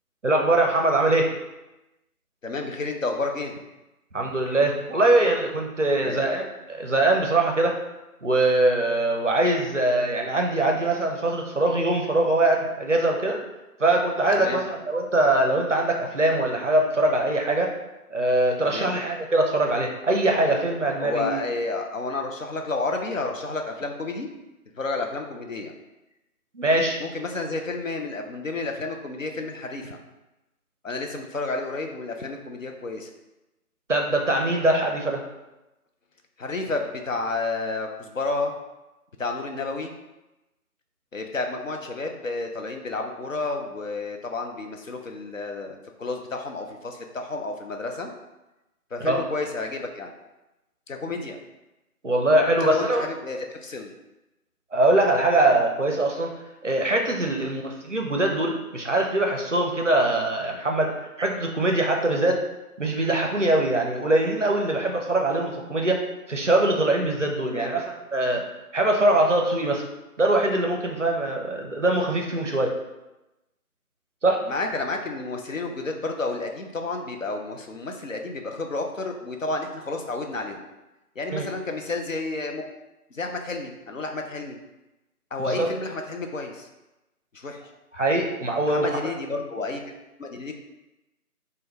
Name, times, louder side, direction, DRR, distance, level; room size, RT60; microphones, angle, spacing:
voice 1, 0.2-1.3 4.1-7.8 8.2-13.4 13.8-17.7 18.1-21.4 26.5-27.0 33.9-35.2 49.0-49.2 52.0-53.0 54.7-56.3 56.6-60.9 61.2-62.4 62.8-66.0 66.3-68.5 68.7-69.8 70.2-72.7 74.2-74.5 81.3-81.5 85.5-85.7 87.9-89.0, right 2 dB, 55° right, 2 dB, 0.5 m, -22 dB
voice 2, 2.4-3.6 6.0-6.3 14.3-14.6 18.7-19.0 21.0-24.3 24.8-25.7 27.0-30.0 30.8-33.1 36.4-38.6 39.2-39.9 41.1-48.1 48.9-50.1 50.9-51.4 52.6-53.9 57.4-57.6 67.5-67.7 74.4-80.7 81.2-82.6 83.1-84.6 85.3-86.7 87.3-87.6 88.6-89.8 90.2-90.5, left 3 dB, 60° left, 3 dB, 0.5 m, -31 dB
3.3 x 2.2 x 3.2 m, 0.99 s
figure-of-eight pair, 175°, 46 cm